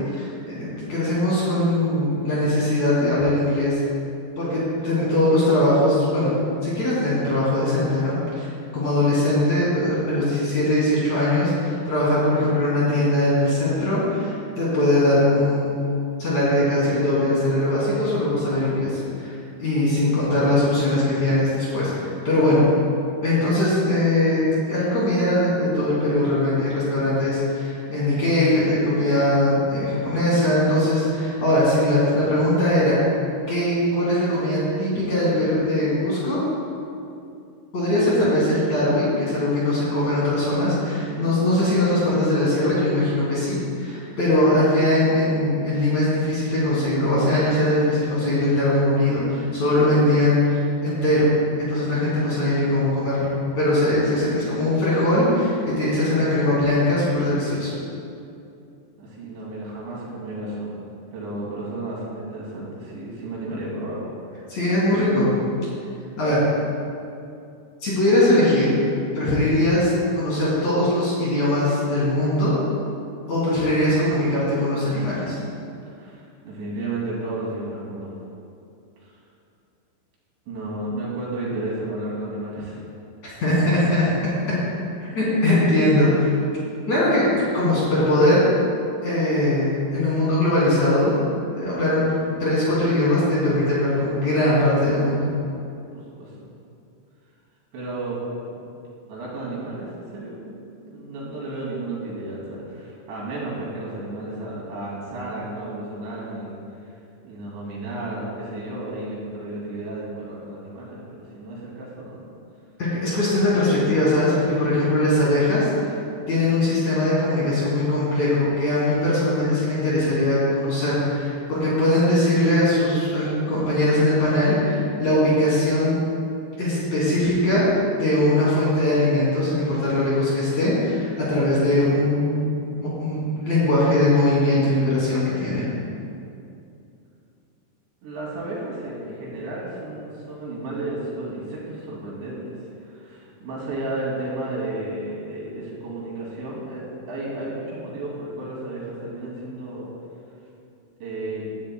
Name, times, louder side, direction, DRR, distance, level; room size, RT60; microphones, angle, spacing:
voice 1, 0.2-3.8 4.4-6.3 6.6-15.9 16.2-19.3 19.6-22.6 23.2-33.0 33.5-36.4 37.7-51.3 51.6-53.3 53.6-57.8 64.5-65.3 66.2-66.4 67.8-68.7 69.2-72.5 73.3-75.4 83.2-84.0 85.2-86.3 86.9-87.3 87.5-88.4 89.0-91.2 91.5-92.2 92.4-95.3 112.8-115.9 116.3-126.0 126.6-127.7 128.0-132.4 132.8-135.7, left 1 dB, 40° left, -8 dB, 3.6 m, -21 dB
voice 2, 59.0-60.7 61.1-64.1 75.9-78.2 79.0-79.2 80.5-82.8 95.9-96.3 97.7-98.2 98.5-98.6 99.1-100.6 100.8-106.6 107.2-112.3 113.2-113.3 138.0-149.9 151.0-151.5, right 2 dB, 70° right, -6 dB, 4.8 m, -32 dB
16.5 x 12.5 x 2.3 m, 2.5 s
omnidirectional pair, 5.5 m